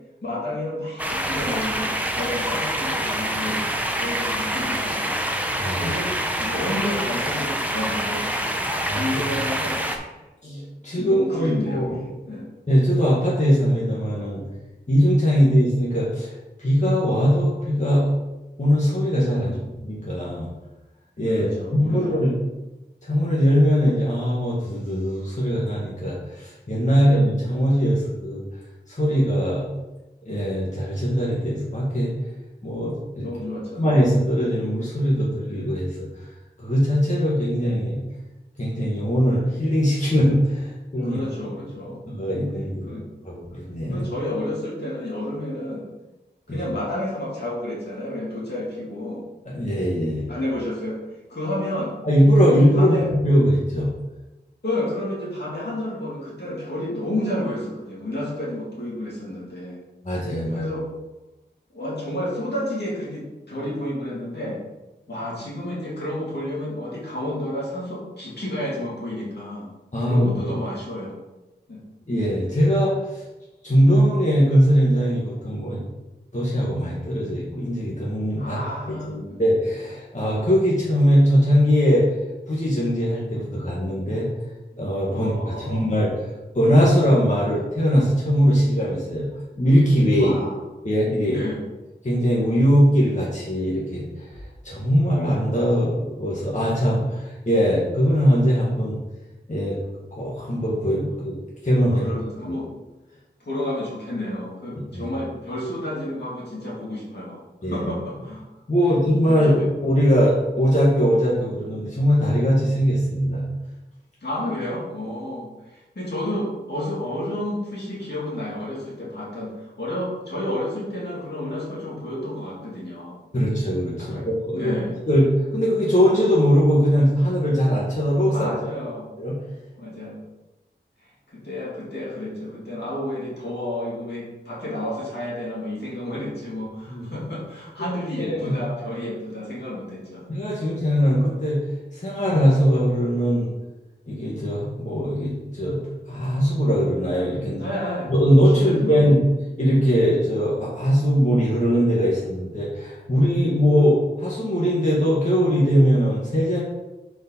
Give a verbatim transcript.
마땅히는 막 지금 그 예, 저도 아파트에 삽니다만 이중창이 돼 있으니까 비가 와도 비가 오는 소리가 잘 안 들리니까 예, 창문을 창문을 열면 이제 아뭐 두두두 소리가 나니까 옛날에는 창호지여서 그 소리가 예, 잘 전달이 돼서 밖에 뭐 마에서 떨어지는 물소리도 들리고 해서 그것 자체로 굉장히 굉장히 영혼을 힐링시키는 그렇죠, 그렇죠. 어, 있는 그, 그 저희 어렸을 때는 여름에는 그냥 마당에서 막 자고 그랬잖아요. 그냥 돗자리 피고. 예, 예. 안 해보셨어요? 그 하면 아, 일부러 일부러 배우고 있죠. 네, 그러면 이제 밤에 하늘을 보면 그때는 별이 너무 잘 보였었거든요. 은하수까지 막 보이고 그랬었는데. 맞아요, 맞아요. 그래서 와 정말 쏟아지게 그렇게 별이 보이고 그랬는데 와 지금은 이제 그런 거 보려면 어디 강원도나 산속 깊이 가야지만 보이니까 그런 아, 것도 너무 아쉬워요. 네. 예, 제가 중동의 건설 현장이 보통 뭐 도시하고 많이 떨어져 있고 인적이 드문 곳에 아, 있는데 아 거기 처음에 초창기에 부지 정지할 때부터 갔는데 어 보니까 어, 정말 은하수란 말을 태어나서 처음으로 실감했어요. 밀키웨이 와, 예, 이게 네. 굉장히 우유길 같이 이렇게 정말 아름다워서 아 참 예 그거는 언제 한번 예 꼭 한번 그, 그 경험해 볼 그러, 뭐 보러 가면 좋겠네요. 그 정말 별 쏟아지는 거 한번 진짜 보고 싶어요. 예. 뭐 정말 네. 우리가 오작교 오작교 그러는데 정말 다리같이 생겼습니다. 아, 그래요? 어. 근데 저도 어서 어렴풋이 기억은 나요. 어렸을 때 봤던 어려 저희 어렸을 때는 그런 은하수가 좀 보였던 것 같거든요. 그렇죠, 그렇죠. 약간 어, 어, 네. 그걸- 근데 그게 좋은지도 모르고 그냥 하늘을 잘 안 쳐다보고 맞아요. 살았거든요. 맞아요. 그때야 그때야 그랬죠. 그때는 아우 왜 더워 이거 왜 밖에 나와서 자야 되나 뭐 이 생각만 했지 뭐 하늘이 그때 예쁘다 별이 예쁘다 생각을 못 했죠. 제가 지금 생각나는 그때 생활하소가 그러는 이게 저 뭐 이게 저 하수구라 그러나요? 이렇게 예, 예. 노- 맞아요. 노출된 이렇게 저 하- 하수물이 흐르는 데가 있었는데 우리 뭐 하수물인데도 겨울이 되면은 세제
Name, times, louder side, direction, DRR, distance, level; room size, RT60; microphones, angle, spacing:
voice 1, 0.2-5.2 5.7-8.5 8.9-10.2 11.0-12.5 19.3-19.6 21.3-22.2 33.2-33.8 41.0-42.0 42.8-43.1 43.9-45.9 46.5-49.2 50.3-51.0 51.3-51.9 52.8-53.1 54.6-59.8 60.5-60.9 61.7-64.6 65.1-69.7 70.0-71.2 71.7-71.8 78.4-79.4 85.1-85.9 90.1-90.6 91.3-91.6 101.9-102.7 103.4-108.4 109.3-109.7 114.2-123.2 124.0-125.0 128.3-129.1 129.8-130.2 131.0-140.2 140.6-140.7 147.6-148.1 148.5-149.2, left 1 dB, 65° left, -6 dB, 2.5 m, -31 dB
sound 1, 1.0-10.0, equal, 10° right, 0.9 m, -26 dB
voice 2, 5.6-5.9 8.8-9.0 10.4-11.9 12.7-14.5 14.9-18.1 18.6-19.5 19.8-20.5 21.2-22.3 23.0-28.4 28.9-29.7 30.2-32.1 32.6-33.2 33.8-36.1 36.6-38.0 38.6-41.3 42.1-42.9 43.2-44.1 46.5-46.6 49.5-50.3 52.0-53.9 60.0-60.6 69.9-70.3 72.1-73.2 73.6-75.8 76.3-78.6 78.9-82.1 82.5-84.3 84.7-86.3 86.5-89.3 89.6-90.3 90.8-91.4 92.0-94.1 94.4-99.0 99.5-99.8 100.1-101.4 101.6-102.1 104.9-105.1 107.6-107.9 108.7-113.5 123.3-124.8 125.1-128.5 129.2-129.3 136.9-137.1 138.2-138.5 140.3-141.6 141.9-143.5 144.1-145.8 146.1-147.6 148.1-149.2 149.6-156.6, equal, 40° left, -6 dB, 1.8 m, -21 dB
6.3 x 5.1 x 4.1 m, 1.0 s
wide cardioid pair, 60°, 18 cm